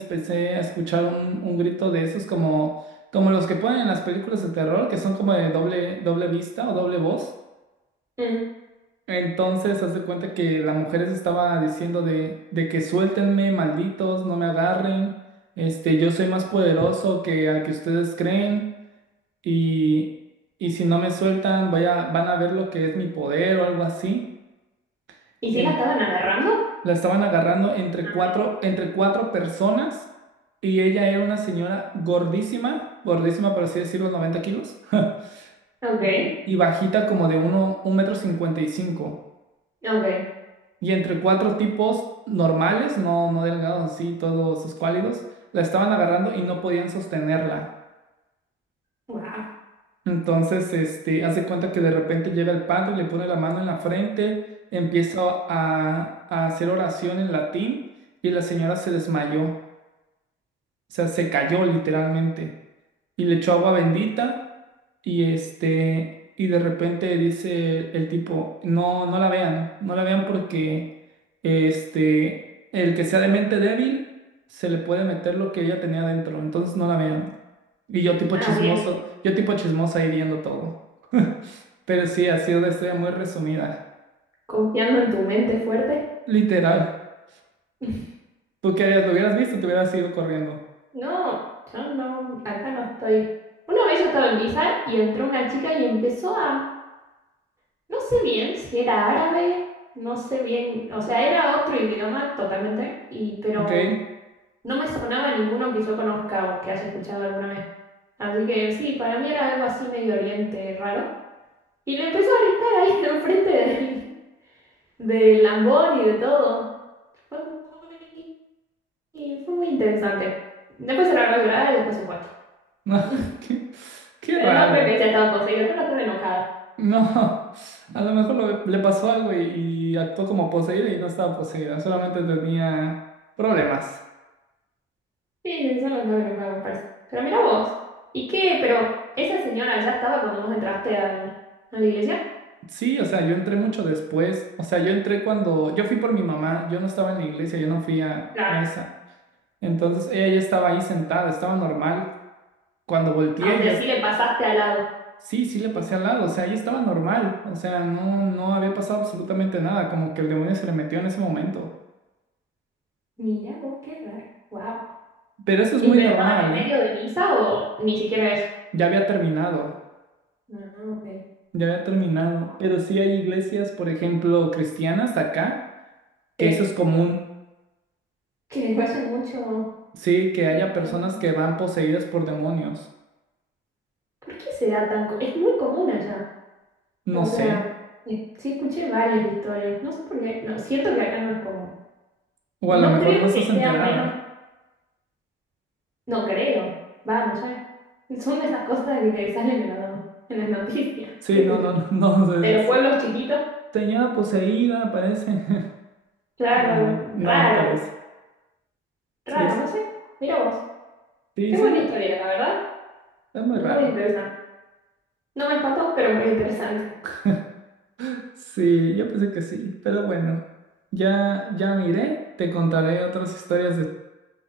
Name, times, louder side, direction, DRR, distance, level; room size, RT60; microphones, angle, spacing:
voice 1, 0.0-2.7 3.1-7.3 9.1-15.1 15.6-18.6 19.4-20.1 20.6-24.2 25.6-25.7 26.8-30.0 30.6-35.5 36.0-39.1 40.8-42.0 42.3-45.2 45.5-47.7 50.1-54.4 54.7-57.8 58.2-59.5 60.9-62.5 63.2-64.4 65.1-66.0 66.4-70.8 71.4-72.4 72.7-74.0 74.5-77.3 77.9-79.0 79.2-80.7 81.1-81.6 81.9-83.8 86.3-86.9 88.6-90.6 103.7-104.0 122.9-123.2 123.5-124.9 126.8-132.9 133.4-133.9 142.7-148.9 149.6-152.1 152.9-153.8 155.3-161.7 165.5-166.7 168.7-169.7 171.5-175.6 176.4-177.3 180.0-182.8 187.1-187.6 192.6-194.1 201.3-202.6 203.7-205.7 206.6-207.8 209.4-209.5 211.4-211.9 213.3-213.9 217.0-217.4 218.0-218.2 218.5-220.4 220.9-223.9, right 3 dB, 70° right, 4 dB, 0.4 m, -22 dB
voice 2, 25.4-26.6 28.0-28.3 35.8-36.3 39.8-40.2 49.1-49.4 78.3-78.8 84.5-86.0 87.8-88.0 90.9-91.4 91.7-93.3 93.7-96.6 97.9-99.6 99.9-103.9 104.6-107.6 108.2-111.0 111.9-114.0 115.0-116.7 117.3-117.5 118.1-118.2 119.1-120.3 120.8-122.2 123.1-123.2 124.4-126.4 135.4-136.8 137.1-137.7 138.1-138.9 139.2-141.3 141.7-142.2 148.3-148.6 153.4-154.8 155.7-155.8 163.2-164.2 164.5-164.8 165.8-168.4 170.5-171.2 176.4-176.5 178.5-179.7 180.5-181.2 184.3-186.2 187.1-187.6 188.1-191.7 192.7-194.1 196.1-196.7 197.0-197.6 198.1-200.0 200.3-201.1 201.5-201.7 202.4-203.4 206.4-207.7 209.3-209.8 210.2-210.5 211.5-212.6 213.5-214.3 215.4-216.9, equal, 15° right, -5 dB, 0.9 m, -23 dB
2.1 x 2.0 x 2.8 m, 1.0 s
cardioid pair, 90°, 20 cm